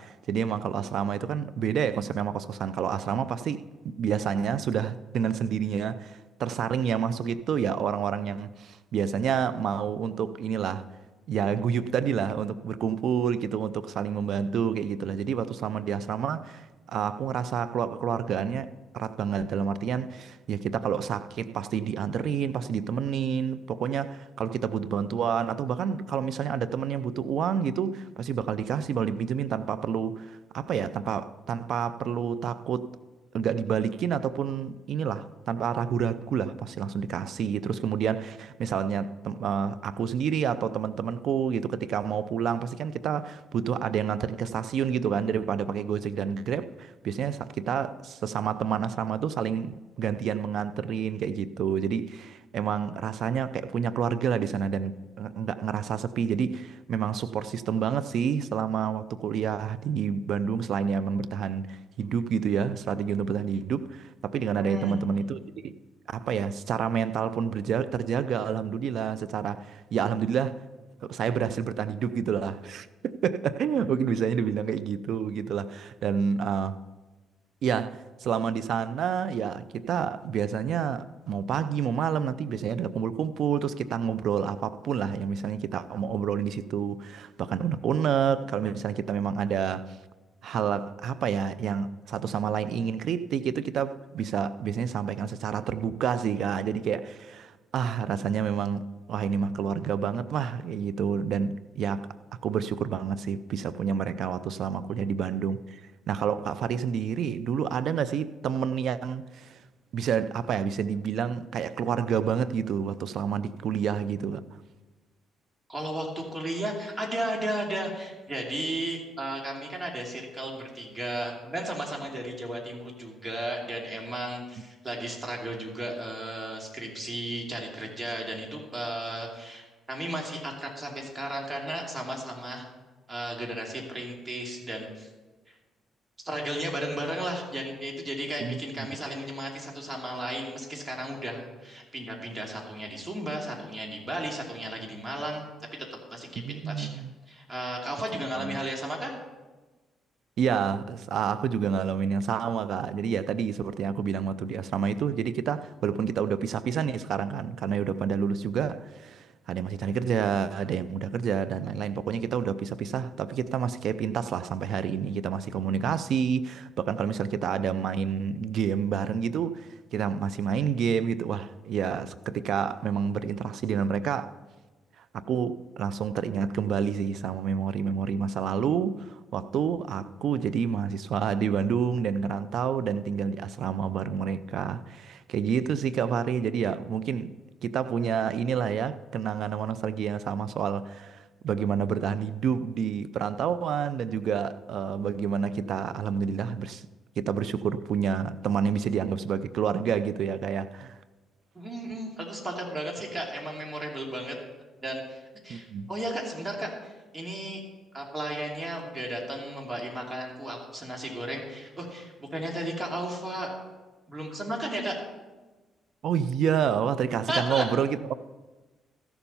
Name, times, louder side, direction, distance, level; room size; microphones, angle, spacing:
voice 1, 0.0-10.8 11.3-16.6 16.9-32.9 33.3-54.9 55.2-65.7 66.1-70.6 71.0-76.8 77.6-89.9 90.4-102.1 102.4-105.8 106.1-109.6 109.9-114.4 138.4-138.9 146.4-147.1 148.4-148.6 150.4-174.3 175.1-187.3 187.6-196.8 197.2-201.0 205.5-205.9 216.0-218.1, right 7 dB, 70° right, 0.5 m, -29 dB
voice 2, 64.6-65.0 115.7-132.6 133.1-135.1 135.5-135.6 136.2-145.5 145.9-149.1 201.5-204.3 204.8-207.6 207.9-213.5 214.1-215.0 217.3-217.6, right 1 dB, 25° right, 2.7 m, -34 dB
13.5 x 7.1 x 5.6 m
cardioid pair, 90°, 0 cm